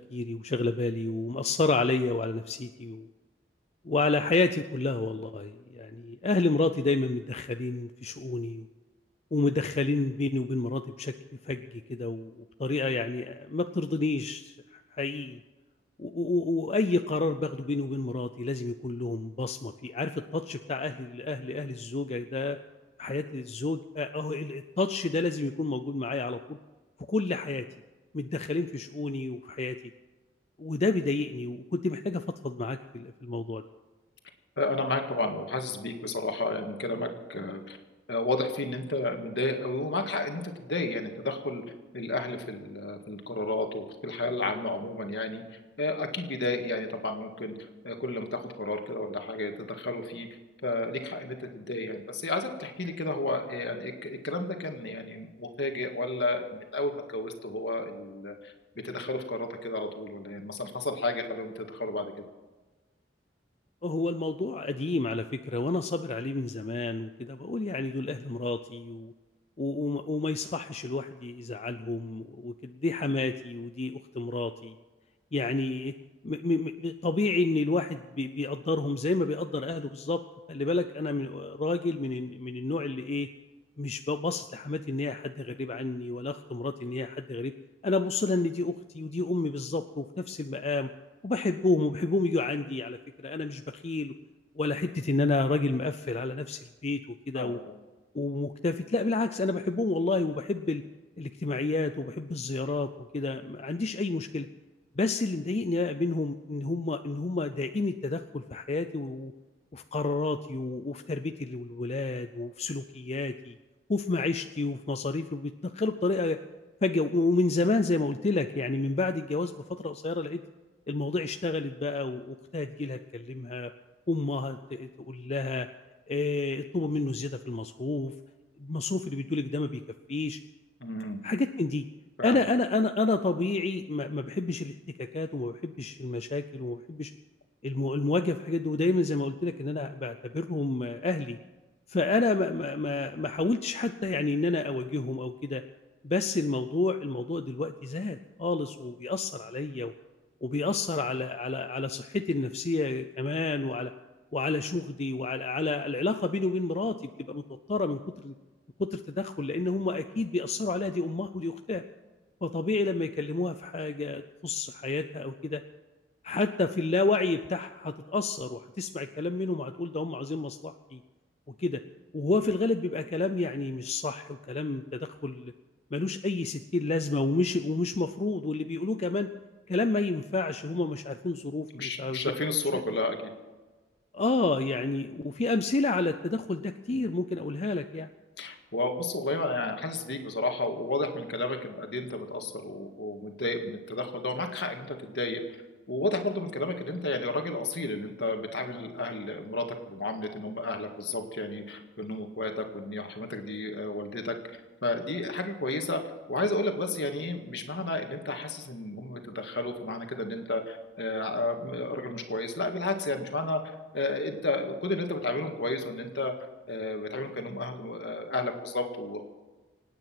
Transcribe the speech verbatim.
تفكيري وشاغلة بالي ومأثّرة عليّا وعلى نفسيتي و وعلى حياتي كلّها والله. يعني أهل مراتي دايمًا متدخّلين في شؤوني ومدخّلين بيني وبين مراتي بشكل فَج كده وبطريقة يعني ما بترضينيش حقيقي. و و وأي قرار باخده بيني وبين مراتي لازم يكون لهم بصمة فيه. عارف الtouch بتاع أهل أهل أهل الزوجة ده في حياة الزوج، أ أهو ال الtouch ده لازم يكون موجود معايا على طول في كل حياتي، متدخّلين في شؤوني وفي حياتي، وده بيضايقني وكنت محتاج أفضفض معاك في ال في الموضوع ده. أ أنا معاك طبعًا وحاسس بيك بصراحة، يعني كلامك آآ واضح فيه إن أنت متضايق أوي، ومعاك حق إن أنت تتضايق، يعني تدخُّل الأهل في ال في القرارات وفي الحياة العامة عمومًا يعني آآ أكيد بيضايق، يعني طبعًا ممكن آآ كل ما تاخُد قرار كده والّا حاجة يتدخّلوا فيه، فليك حق إن أنت تتضايق يعني. بس عايزك تحكي لي كده، هو آآ يعني الك الكلام ده كان يعني مفاجئ والّا من أول ما اتجوّزت وهو ال بيتدخّلوا في قراراتك كده على طول، والّا يعني مثلًا حصل حاجة خلّاهم يتدخّلوا بعد كده؟ هو الموضوع قديم على فكرة وأنا صابر عليه من زمان وكده، باقول يعني دول أهل مراتي و و وما وما يصحش الواحد يزعّلهم وكده، دي حماتي ودي أخت مراتي. يعني م م م طبيعي إن الواحد بي بيقدّرهم زي ما بيقدّر أهله بالضبط. خلّي بالك أنا من راجل من ال من النوع اللي إيه، مش ب باصص لحماتي إن هي حد غريب عني ولا أخت مراتي إن هي حد غريب. أنا بابُص لها إن دي أختي ودي أمي بالضبط وفي نفس المقام، وباحبهم وباحبهم ييجوا عندي على فكرة. أنا مش بخيل ولا حتّة إن أنا راجل مقفّل على نفسي البيت وكده و آه. ومُكتفي، لأ بالعكس أنا باحبهم والله وباحب ال الاجتماعيات وباحب الزيارات وكده، ما عنديش أي مشكلة. بس اللي مضايقني بقى منهم إن هم إن هم دائمي التدخُّل في حياتي و وفي قراراتي و وفي تربيتي للولاد وفي سلوكياتي وفي معيشتي وفي مصاريفي، وبيتدخّلوا بطريقة فجة. و ومن زمان زي ما قُلت لك، يعني من بعد الجواز بفترة قصيّرة لقيت المواضيع اشتغلت بقى، وأختها تيجي لها تكلّمها، أمها ت تقول لها آآ اطلبوا منّه زيادة في المصروف، المصروف اللي بيدّيه لِك ده ما بيكفّيش، إمم. حاجات من دي. فاهمك. أنا أنا أنا أنا طبيعي ما ما باحبش الاحتكاكات وما باحبش المشاكل وما باحبش الم المواجهة في الحاجات دي، ودايمًا زي ما قُلت لك إن أنا باعتبرهم أهلي. فأنا ما ما ما ما حاولتش حتى يعني إن أنا أواجههم أو كده. بس الموضوع الموضوع دلوقتي زاد خالص وبيأثّر عليّا و وبيأثّر على على على صحّتي النفسية كمان، وعلى وعلى شغلي وعلى على العلاقة بيني وبين مراتي بتبقى متوتّرة من كتر من كتر التدخُّل، لإن هم أكيد بيأثّروا عليها، دي أمها ودي أختها. فطبيعي لمّا يكلموها في حاجة تخُص حياتها أو كده، حتى في اللاوعي بتاعها هتتأثّر وهتسمع الكلام منهم وهتقول ده هم عايزين مصلحتي وكده. وهو في الغالب بيبقى كلام يعني مش صح وكلام تدخُّل ما لوش أي ستين لازمة ومش ومش مفروض، واللي بيقولوه كمان كلام ما ينفعش، هم مش عارفين ظروفي، مش مش مش عارفين شايفين الصورة كلّها أكيد. آه. يعني وفي أمثلة على التدخُّل ده كتير ممكن أقولها لك يعني. هو بُص، والله أنا يعني حاسس بيك بصراحة، وواضح من كلامك إن قد إيه أنت متأثّر و ومتضايق من التدخُّل ده، ومعاك حق إن أنت تتضايق. وواضح برضه من كلامك إن أنت يعني راجل أصيل، إن أنت بتعامل أهل مراتك بمعاملة إن هم أهلك بالضبط، يعني بإنهم أخواتك، وإن حماتك دي آآ والدتك، فدي حاجة كويسة. وعايز أقول لك بس يعني إيه، مش معنى إن أنت حاسس إن هم بيتدخّلوا فمعنى كده إن أنت آآ راجل مش كويس، لأ بالعكس، يعني مش معنى آآ أنت كون إن أنت بتعاملهم كويس، وإن أنت آآ بتعاملهم كإنّهم أهل آآ أهلك بالضبط، و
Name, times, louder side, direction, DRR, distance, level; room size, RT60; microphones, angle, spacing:
voice 1, 0.1-3.1 3.8-8.7 9.3-11.1 11.4-15.4 16.0-22.6 23.0-26.6 27.1-27.6 28.1-29.8 30.6-33.6 63.8-69.1 69.6-74.7 75.3-75.9 76.2-80.2 80.5-83.3 83.8-87.5 87.8-90.9 91.2-94.1 94.6-97.6 98.1-100.8 101.2-104.5 105.0-109.3 109.7-113.5 113.9-116.4 116.8-120.4 120.9-123.7 124.1-125.7 126.1-128.1 128.6-129.8 130.1-130.4 131.2-131.8 132.2-137.1 137.6-141.4 141.9-145.6 146.0-149.9 150.4-153.9 154.3-157.4 157.7-158.3 158.8-161.8 162.4-165.6 166.2-171.0 171.6-171.8 172.1-175.5 175.9-179.3 179.7-182.3 182.7-182.8 184.1-188.1, left 3 dB, 35° left, 8 dB, 0.5 m, -30 dB
voice 2, 34.6-37.8 38.1-41.6 41.9-45.4 45.8-47.6 47.8-50.3 50.6-62.3 97.3-97.7 130.8-131.2 132.2-132.5 181.7-183.3 186.9-187.1 188.4-195.4 195.9-204.4 204.8-206.0 206.3-213.6 213.9-216.3 216.7-219.2, left 2 dB, 70° left, 5 dB, 1.9 m, -32 dB
25.0 x 9.4 x 6.0 m, 1.2 s
head